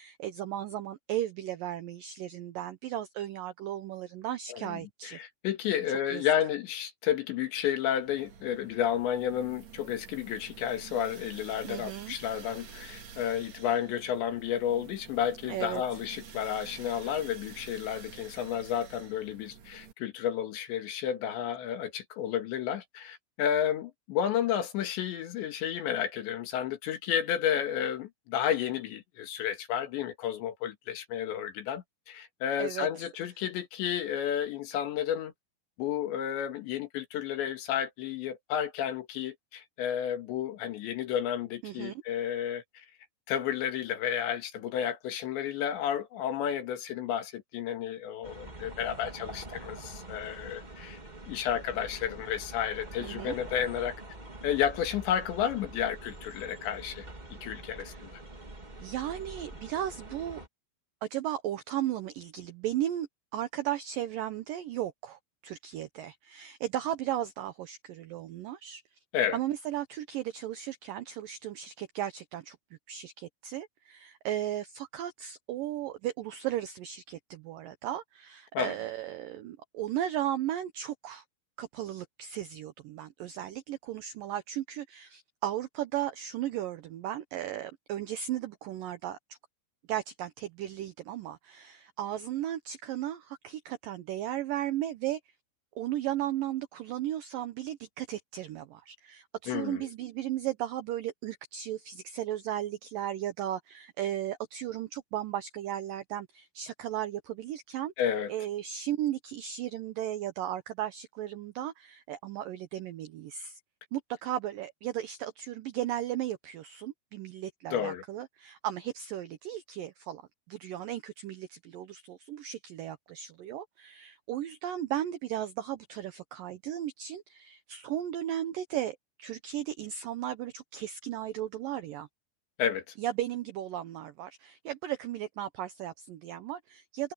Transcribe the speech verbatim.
eee, zaman zaman ev bile verme işlerinden, biraz ön yargılı olmalarından şikâyetçi. Peki, Çok eee, yazık. yani, ş tabii ki büyük şehirlerde, eee, bir de Almanya'nın çok eski bir göç hikâyesi var. Hı ellilerden hı. altmışlardan, eee, itibaren göç alan bir yer olduğu için belki daha Evet. alışıklar, aşinalar ve büyük şehirlerdeki insanlar zaten böyle bir kültürel alışverişe daha, eee, açık olabilirler. Emm, bu anlamda aslında şeyi z şeyi merak ediyorum. Sen de Türkiye'de de, emm, daha yeni bir, eee, süreç var, değil mi? Kozmopolitleşmeye doğru giden. Eee, sence Evet. Türkiye'deki, eee, insanların bu, eee, yeni kültürlere ev sahipliği yaparkenki, eee, bu, hani, yeni Hı hı. dönemdeki, eee, tavırlarıyla veya, işte, buna yaklaşımlarıyla Ar Almanya'da senin bahsettiğin, hani, o, eee, beraber çalıştığınız, eee, iş arkadaşların vs. Hı hı. tecrübene dayanarak, eee, yaklaşım farkı var mı diğer kültürlere karşı iki ülke arasında? Yani, biraz bu acaba ortamla mı ilgili? Benim arkadaş çevremde yok Türkiye'de. E, daha biraz daha hoşgörülü onlar. Evet. Ama mesela Türkiye'de çalışırken çalıştığım şirket gerçekten çok büyük bir şirketti. Eee, fakat o ve uluslararası bir şirketti bu arada. Tamam. Emm, ona rağmen çok kapalılık seziyordum ben. Özellikle konuşmalar çünkü Avrupa'da şunu gördüm ben, eee, öncesinde de bu konularda çok gerçekten tedbirliydim ama ağzından çıkana hakikaten değer verme ve onu yan anlamda kullanıyorsan bile dikkat ettirme var. Atıyorum, Hımm. biz birbirimize daha böyle ırkçı, fiziksel özellikler ya da, eee, atıyorum, çok bambaşka yerlerden şakalar yapabilirken, Evet. eee, şimdiki iş yerimde ya da arkadaşlıklarımda, eee, "Ama öyle dememeliyiz." Mutlaka böyle ya da, işte, atıyorum, bir genelleme yapıyorsun bir milletle Doğru. alakalı ama hepsi öyle değil ki falan. Bu dünyanın en kötü milleti bile olursa olsun bu şekilde yaklaşılıyor. O yüzden ben de biraz daha bu tarafa kaydığım için son dönemde de Türkiye'de insanlar böyle çok keskin ayrıldılar ya. Evet. Ya benim gibi olanlar var, ya bırakın millet ne yaparsa yapsın diyen var ya da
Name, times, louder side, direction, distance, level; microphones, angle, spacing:
voice 1, 0.0-5.2 5.9-6.3 11.6-12.1 15.5-15.8 32.6-32.9 41.6-42.0 53.0-53.4 57.8-58.0 58.8-60.4 61.0-68.8 69.3-72.6 72.9-81.2 81.6-89.4 89.9-95.2 95.8-107.9 108.3-113.6 113.9-120.2 120.5-132.1 133.0-137.1, right 12 dB, 80° right, 1.9 m, -35 dB
voice 2, 4.5-35.3 35.8-42.9 43.3-51.0 51.3-54.0 54.4-57.9 69.1-69.4 78.5-78.8 99.5-99.9 108.0-108.3 117.7-118.0 132.6-132.8, left 9 dB, 75° left, 4.2 m, -31 dB
sound 1, 8.0-19.9, right 7 dB, 50° right, 2.8 m, -49 dB
sound 2, 48.2-60.5, right 2 dB, 15° right, 1.8 m, -45 dB
omnidirectional pair, 5.1 m